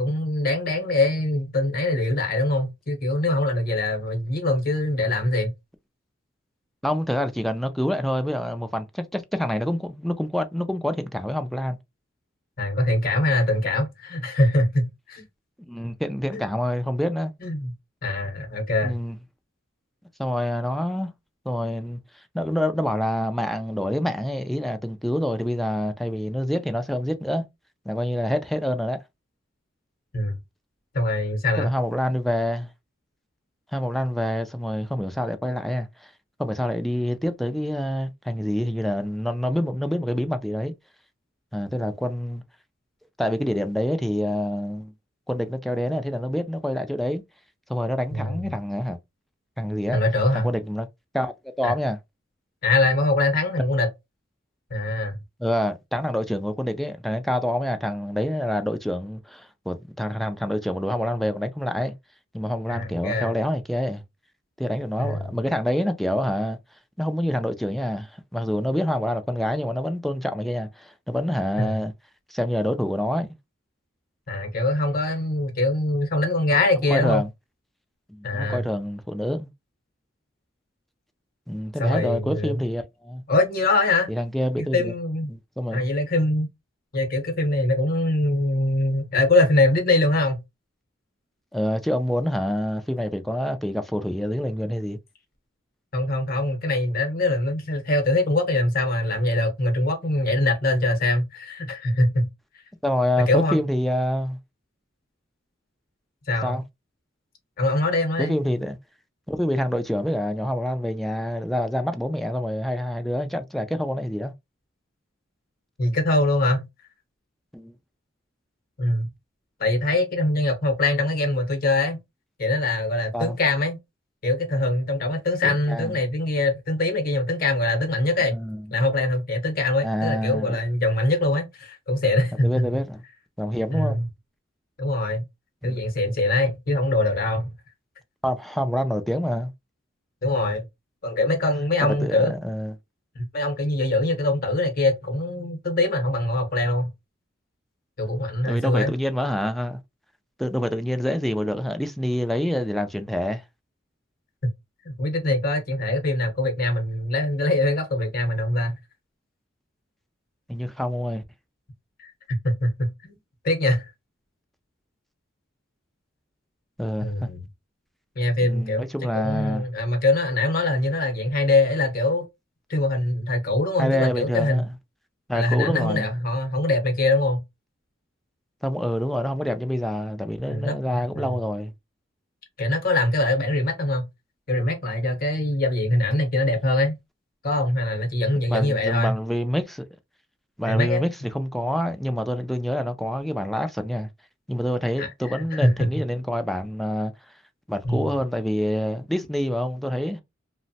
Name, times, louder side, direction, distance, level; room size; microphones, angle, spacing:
voice 1, 0.0-5.5 12.6-15.2 16.3-16.4 17.4-17.7 18.0-18.9 30.1-30.4 30.9-31.7 48.1-48.5 49.9-50.5 51.6-51.7 52.6-53.9 54.7-55.2 62.7-63.3 65.0-65.3 71.6-71.7 74.3-77.2 78.2-78.6 81.8-82.6 83.3-84.1 84.6-85.3 85.7-86.5 86.9-90.4 95.9-102.3 103.2-103.6 106.3-106.6 107.6-108.4 115.8-116.7 118.8-119.1 119.6-122.0 122.4-123.8 124.2-128.4 128.7-132.7 133.7-134.1 134.8-135.2 135.6-137.5 140.2-140.7 141.0-142.3 143.1-146.9 148.0-148.9 154.4-154.5 154.8-158.8 162.0-163.2 163.4-163.9 167.0-167.4 168.2-168.8 169.1-172.2 172.7-174.6 175.3-177.4 180.5-181.3 182.6-184.0 184.5-187.0 187.4-189.1 190.7-191.0 195.0-195.9 197.8-198.0, left 2 dB, 50° left, 0.8 m, -23 dB
voice 2, 6.8-11.8 15.7-17.3 18.8-19.2 20.2-21.1 21.5-22.0 22.3-27.4 27.9-29.0 31.6-32.7 33.7-36.1 36.4-40.7 41.5-42.4 43.2-44.9 45.3-47.2 47.7-49.0 49.6-50.0 50.4-50.9 51.1-52.0 55.4-61.9 62.3-64.0 64.6-66.6 67.0-71.9 72.3-73.3 76.9-77.3 78.1-79.5 81.5-83.2 84.1-84.9 85.3-85.9 91.5-95.0 102.8-104.4 106.4-106.6 108.2-108.8 109.3-114.3 117.5-117.7 123.1-123.4 125.4-125.9 128.3-128.6 129.8-130.6 132.4-133.0 133.4-134.0 135.6-135.8 138.2-139.5 142.0-142.8 148.5-149.8 150.4-153.4 160.5-161.2 166.8-167.3 168.4-169.6 173.8-174.7 175.3-176.1 178.6-181.7 188.5-189.9 190.6-194.1 194.5-197.1 197.7-200.2, equal, ahead, 0.3 m, -26 dB
2.9 x 2.1 x 2.7 m
head